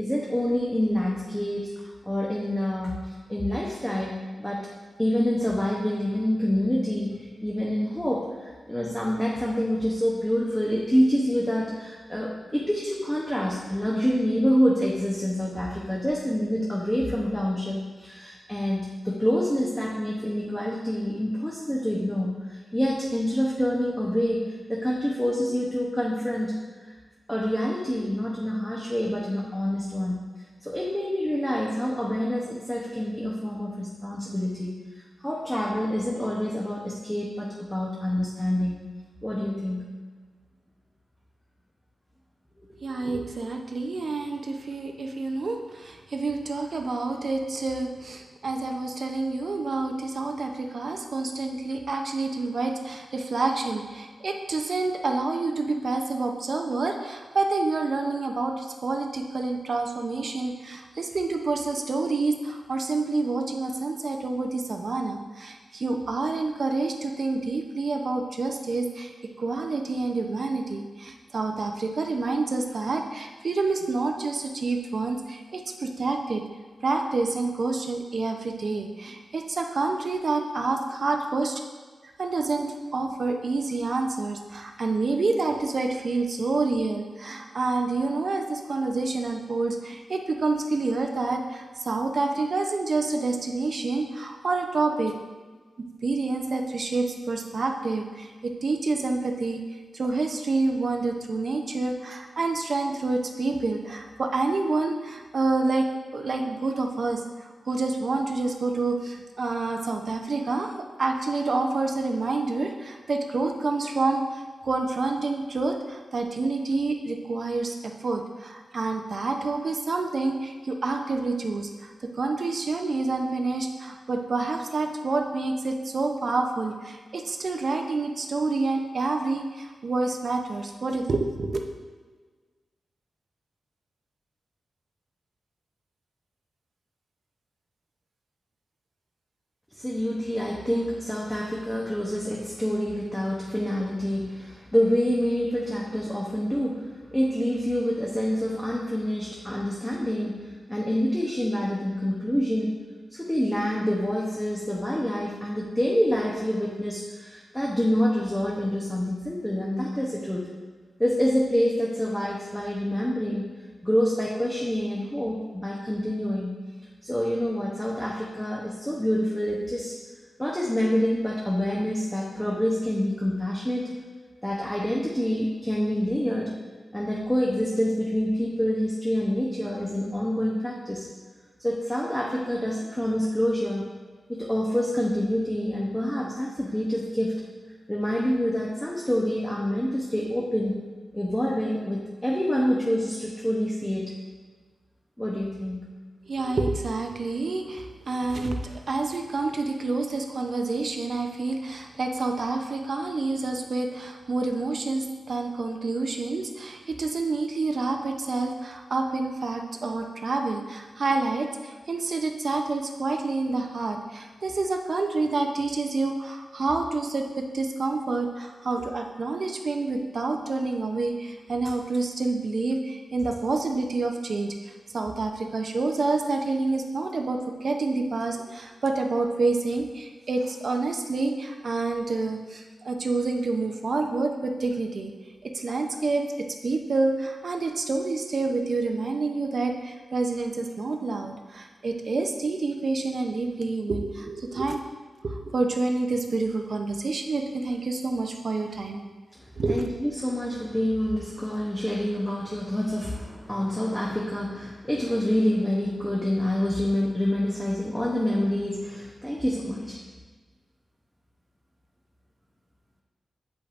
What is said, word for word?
Is it only in landscapes or in uh, in lifestyle, but even in survival, even in community, even in hope. You know, some that's something which is so beautiful. It teaches you that uh, it teaches you contrast. Luxury neighborhoods exist in South Africa, just a minute away from township, and the closeness that makes inequality impossible to ignore. Yet, instead of turning away, the country forces you to confront a reality, not in a harsh way, but in an honest one. So it made me realize how awareness itself can be a form of responsibility. How travel isn't always about escape, but about understanding. What do you think? Yeah, exactly. And if you if you know, if you talk about it, uh, as I was telling you about the South Africa's constantly, actually it invites reflection. It doesn't allow you to be passive observer, whether you are learning about its political and transformation, listening to personal stories, or simply watching a sunset over the savannah. You are encouraged to think deeply about justice, equality, and humanity. South Africa reminds us that freedom is not just achieved once, it's protected, practiced, and questioned every day. It's a country that asks hard questions and doesn't offer easy answers, and maybe that is why it feels so real. And you know, as this conversation unfolds, it becomes clear that South Africa isn't just a destination or a topic experience that reshapes perspective. It teaches empathy through history, wonder through nature, and strength through its people. For anyone uh, like like both of us who just want to just go to uh, South Africa, actually it offers a reminder that growth comes from confronting truth, that unity requires effort, and that hope is something you actively choose. The country's journey is unfinished, but perhaps that's what makes it so powerful. It's still writing its story, and every voice matters. What do you think? Absolutely, I think South Africa closes its story without finality, the way meaningful chapters often do. It leaves you with a sense of unfinished understanding, an invitation rather than conclusion. So the land, the voices, the wildlife, and the daily lives you witness that do not resolve into something simple, and that is the truth. This is a place that survives by remembering, grows by questioning, and hope by continuing. So you know what, South Africa is so beautiful. It's just not just memory but awareness that progress can be compassionate, that identity can be layered, and that coexistence between people, history, and nature is an ongoing practice. So South Africa doesn't promise closure, it offers continuity, and perhaps that's the greatest gift, reminding you that some stories are meant to stay open, evolving with everyone who chooses to truly see it. What do you think? Yeah, exactly. And as we come to the close this conversation, I feel like South Africa leaves us with more emotions than conclusions. It doesn't neatly wrap itself up in facts or travel highlights. Instead, it settles quietly in the heart. This is a country that teaches you how to sit with discomfort, how to acknowledge pain without turning away, and how to still believe in the possibility of change. South Africa shows us that healing is not about forgetting the past, but about facing it honestly and uh, uh, choosing to move forward with dignity. Its landscapes, its people, and its stories stay with you, reminding you that resilience is not loud. It is steady, patient, and deeply human. So, thank for joining this beautiful conversation with me. Thank you so much for your time. Thank you so much for being on this call and sharing about your thoughts of on South Africa. It was really very good, and I was rem- reminiscing all the memories. Thank you so much.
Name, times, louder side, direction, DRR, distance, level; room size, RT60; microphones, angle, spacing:
voice 1, 0.0-3.0 3.3-4.7 5.0-26.5 26.9-27.0 27.3-30.2 30.6-38.8 39.2-39.8 139.7-152.9 153.1-160.5 161.0-163.5 163.8-166.5 167.0-170.0 170.4-173.9 174.4-176.5 176.9-181.1 181.6-183.9 184.3-187.3 187.9-190.8 191.1-194.1 195.2-195.8 249.7-260.0, equal, 5° left, -4 dB, 0.8 m, -27 dB
voice 2, 42.8-69.1 69.4-76.4 76.8-81.5 82.2-95.1 95.8-99.6 99.9-105.9 106.1-107.2 107.7-131.6 196.3-224.5 224.9-235.1 235.4-236.2 236.6-244.8 245.2-249.0 249.6-249.8, right 3 dB, 55° right, 3 dB, 0.6 m, -28 dB
8.3 x 5.2 x 2.5 m, 1.4 s
wide cardioid pair, 105°, 0 cm